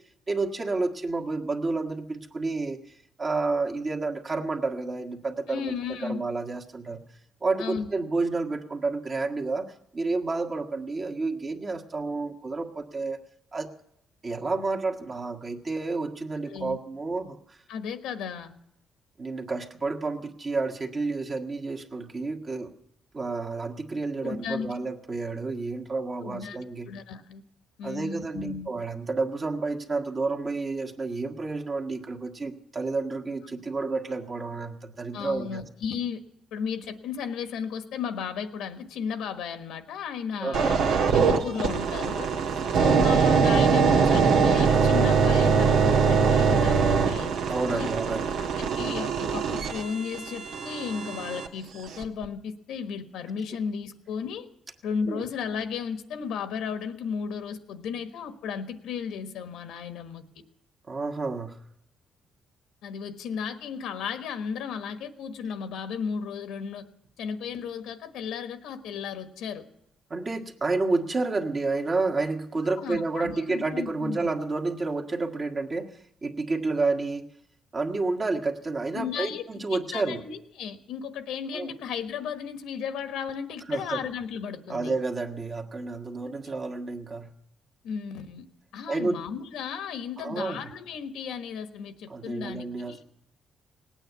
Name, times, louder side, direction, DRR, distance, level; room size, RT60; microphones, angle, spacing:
voice 1, 0.3-2.8 3.2-5.7 6.0-7.0 7.4-9.7 9.9-13.2 13.5-13.7 14.2-17.6 19.2-22.7 23.1-26.9 27.8-35.6 40.4-40.7 42.5-43.2 47.5-48.3 55.1-55.3 60.9-61.6 70.1-75.9 76.2-77.3 77.7-80.2 81.5-81.7 83.7-84.0 84.7-87.3 88.9-89.2 90.2-90.7 92.1-93.0, right 3 dB, 35° right, 3 dB, 1.5 m, -30 dB
voice 2, 5.5-6.2 7.6-7.9 16.5-16.8 17.7-18.5 24.2-24.7 26.2-26.6 26.8-27.4 27.8-28.7 35.1-36.2 36.5-42.3 42.8-47.3 47.7-47.9 48.6-54.5 54.8-60.2 62.8-66.9 67.2-69.6 72.6-74.2 78.9-84.9 86.5-86.6 87.8-88.5 88.7-93.0, left 7 dB, 90° left, 8 dB, 1.3 m, -34 dB
sound 1, 40.5-51.5 52.0-52.2, right 5 dB, 85° right, 1.5 m, -23 dB
18.5 x 9.1 x 8.2 m, 0.80 s
cardioid pair, 110°, 0 cm